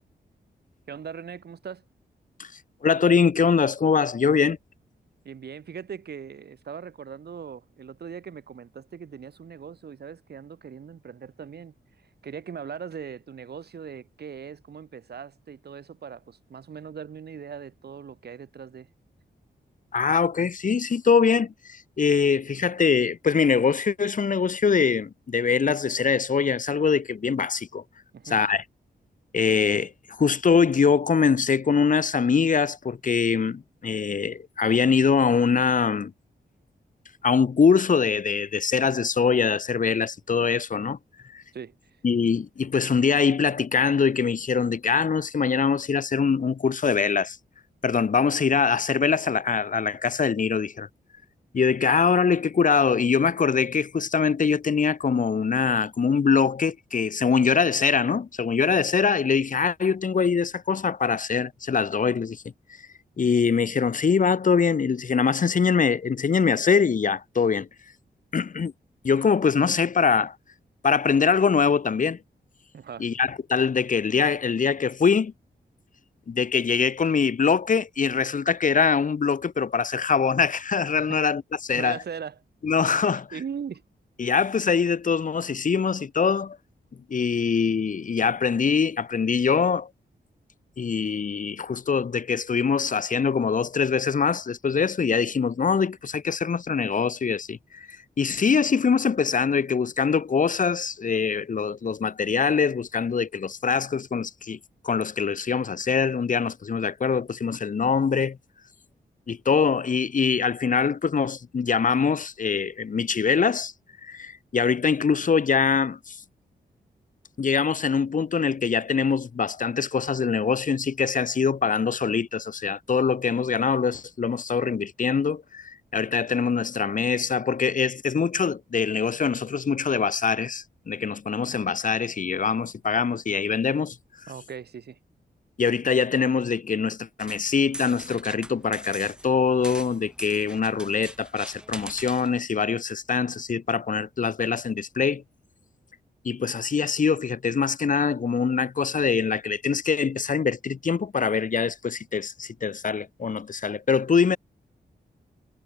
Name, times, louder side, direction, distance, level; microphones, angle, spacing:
voice 1, 0.9-1.8 5.2-11.7 12.2-18.9 28.1-28.4 41.5-41.8 72.7-73.1 81.1-81.2 81.8-82.4 83.1-83.8 134.3-135.0, right 7 dB, 70° right, 7.2 m, -39 dB
voice 2, 2.8-4.6 19.9-27.8 28.2-28.6 29.3-36.1 37.2-41.0 41.3-41.4 42.0-47.4 47.8-50.9 51.5-62.4 63.2-67.7 68.3-68.7 69.0-70.4 70.8-72.2 73.0-75.3 76.3-82.0 82.6-83.4 84.2-86.6 87.1-89.9 90.8-104.6 104.8-108.4 109.3-113.7 114.0-116.2 117.4-134.0 135.6-145.2 146.2-154.4, left 6 dB, 50° left, 2.4 m, -23 dB
sound 1, 137.2-142.4, right 1 dB, 5° right, 7.2 m, -41 dB
wide cardioid pair, 145°, 18 cm